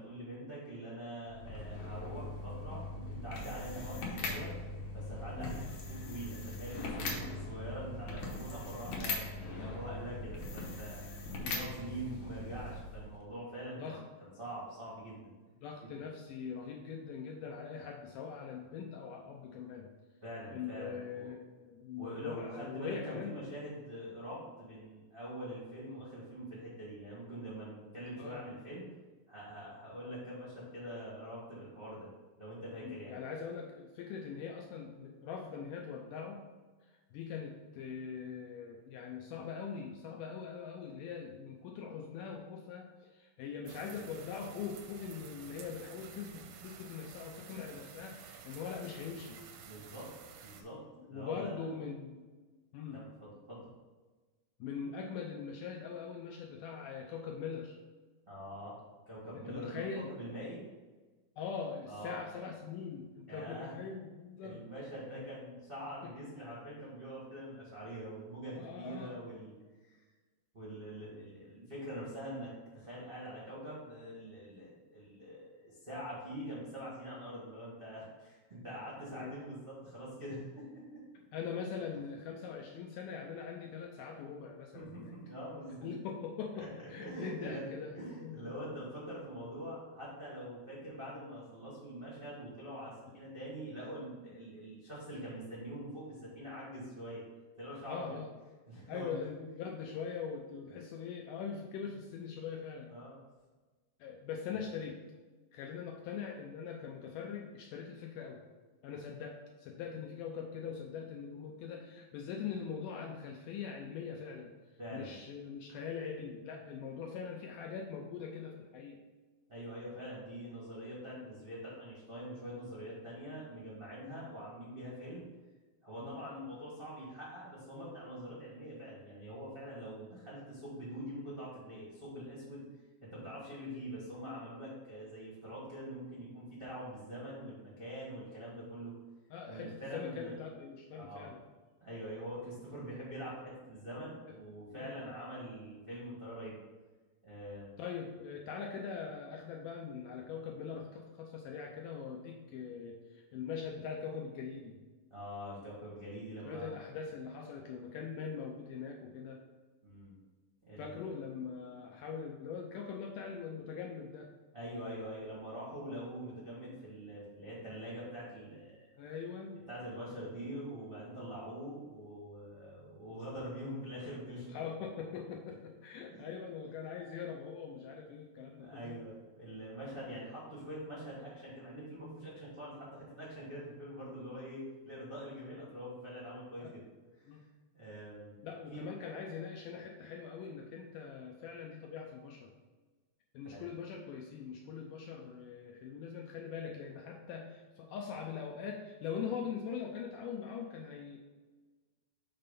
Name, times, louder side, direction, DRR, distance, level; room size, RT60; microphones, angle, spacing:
voice 1, 0.0-4.5 4.9-5.6 5.9-13.9 14.2-15.3 15.8-15.9 20.2-21.3 22.0-28.9 29.3-32.1 32.4-33.2 49.6-50.1 50.4-51.5 52.9-53.7 58.3-58.8 59.1-60.6 61.9-62.2 63.3-63.7 64.4-69.5 69.8-70.0 70.5-81.0 81.9-82.0 84.7-85.9 86.5-87.7 87.9-97.2 97.6-98.2 98.7-99.2 102.9-103.1 104.5-104.6 114.8-115.2 119.5-125.2 125.8-132.6 133.0-138.9 139.4-140.4 140.9-141.3 141.8-146.6 147.2-147.8 155.1-156.7 159.8-160.1 160.6-160.9 164.5-168.7 169.7-174.5 176.1-176.3 178.6-186.8 187.2-187.3 187.7-188.4 188.7-188.9 193.4-193.7, equal, 45° right, -8 dB, 0.7 m, -44 dB
sound 1, 1.3-13.2, left 2 dB, 65° left, 2.1 m, -41 dB
voice 2, 15.6-19.9 20.5-23.4 25.9-26.0 28.2-28.4 32.8-36.4 37.1-49.4 51.0-52.2 52.7-53.0 54.6-57.8 59.3-60.1 61.4-64.6 65.1-65.3 66.0-66.1 68.6-69.2 79.2-79.4 81.3-85.1 85.8-87.9 88.2-88.5 97.9-98.3 98.9-102.9 104.0-105.0 105.5-108.4 108.8-114.5 114.9-119.0 121.1-121.3 124.1-124.3 126.0-126.2 133.9-134.0 139.3-141.4 144.7-145.0 147.8-154.8 156.5-159.4 160.8-164.3 168.9-169.6 174.5-179.0 186.6-186.7 187.3-187.4 188.4-192.5 193.3-201.2, left 6 dB, 80° left, 1 dB, 1.9 m, -42 dB
sound 2, 43.7-50.6, right 7 dB, 85° right, 2.3 m, -52 dB
6.5 x 3.9 x 5.1 m, 1.3 s
omnidirectional pair, 4.2 m